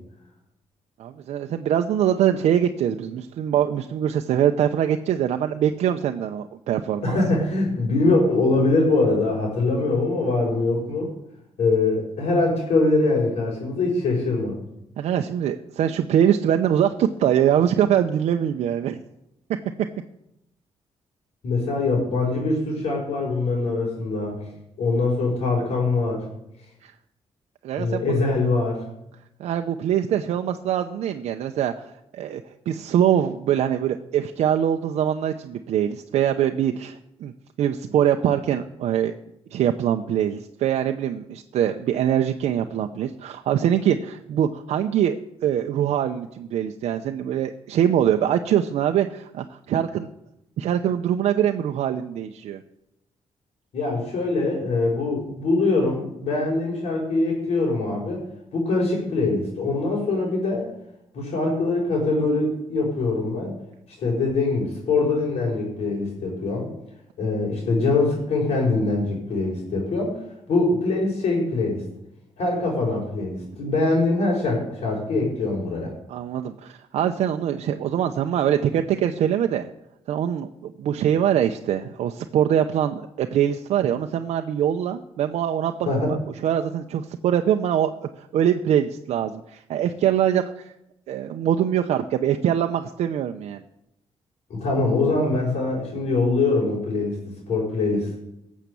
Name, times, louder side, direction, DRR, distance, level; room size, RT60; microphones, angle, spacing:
voice 1, 1.0-7.2 15.0-19.0 26.8-26.9 27.6-28.2 29.4-37.3 37.6-39.1 39.5-50.1 50.6-52.6 76.1-79.7 80.1-90.7 91.1-93.6, right 10 dB, 90° right, 5 dB, 0.7 m, -23 dB
voice 2, 7.0-11.1 11.6-14.6 21.4-24.4 24.8-26.2 27.7-28.8 53.7-58.2 58.5-60.7 61.1-63.5 63.9-66.7 67.2-70.2 70.5-71.8 72.4-75.9 85.8-86.2 94.5-97.2 97.5-98.2, left 3 dB, 75° left, -6 dB, 5.5 m, -23 dB
18.0 x 7.4 x 6.9 m, 0.83 s
cardioid pair, 135°, 11 cm